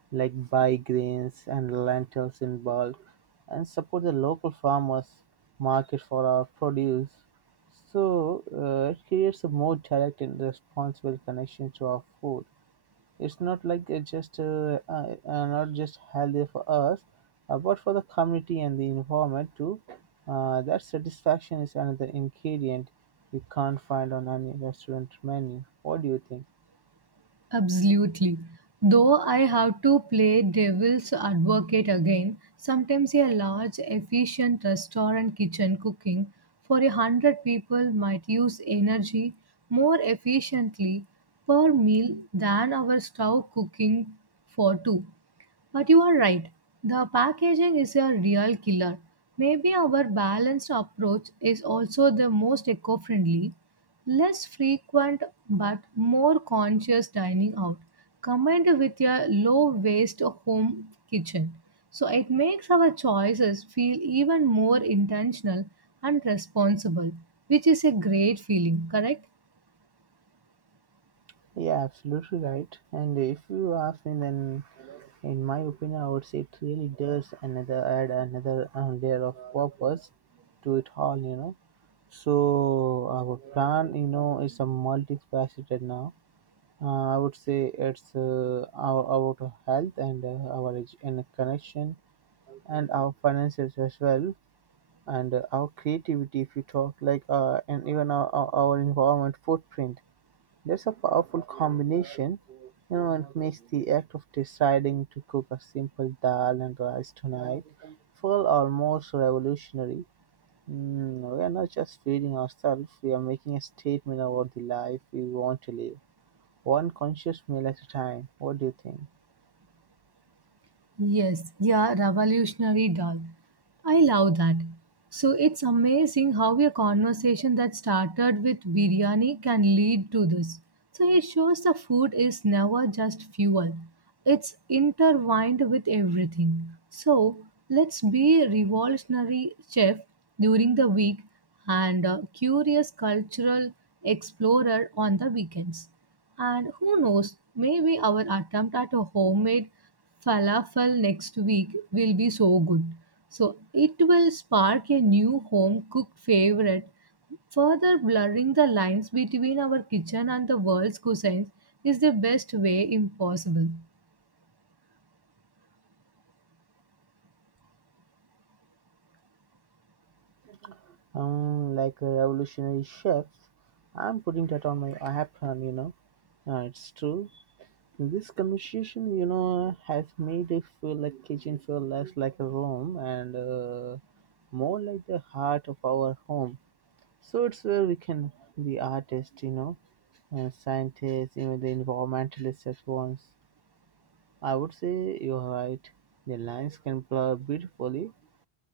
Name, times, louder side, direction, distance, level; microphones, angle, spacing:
voice 1, 0.1-3.0 3.5-5.1 5.6-7.1 7.9-12.4 13.2-17.0 17.5-20.0 20.3-22.9 23.3-26.4 71.6-72.7 72.9-80.1 80.6-81.5 82.1-86.1 86.8-92.0 92.5-94.3 95.1-100.0 100.6-108.0 108.2-110.0 110.7-116.0 116.7-119.1 170.5-170.8 171.1-173.3 173.9-175.9 176.5-177.3 178.0-184.0 184.5-186.6 187.2-188.3 188.6-189.8 190.3-193.2 194.4-195.8 196.3-198.1, right 10 dB, 70° right, 0.8 m, -29 dB
voice 2, 27.5-28.5 28.8-32.4 32.6-36.3 36.7-39.3 39.7-41.0 41.5-44.2 44.6-45.1 45.7-46.5 46.8-49.0 49.4-53.5 54.1-57.8 58.2-61.6 61.9-65.7 66.0-67.2 67.5-69.2 121.0-123.3 123.8-124.7 125.1-130.6 131.0-133.9 134.3-140.0 140.4-141.2 141.7-143.7 144.0-145.8 146.4-149.7 150.3-153.0 153.4-156.9 157.6-161.5 161.8-163.8, right 4 dB, 25° right, 1.0 m, -24 dB
omnidirectional pair, 1.0 m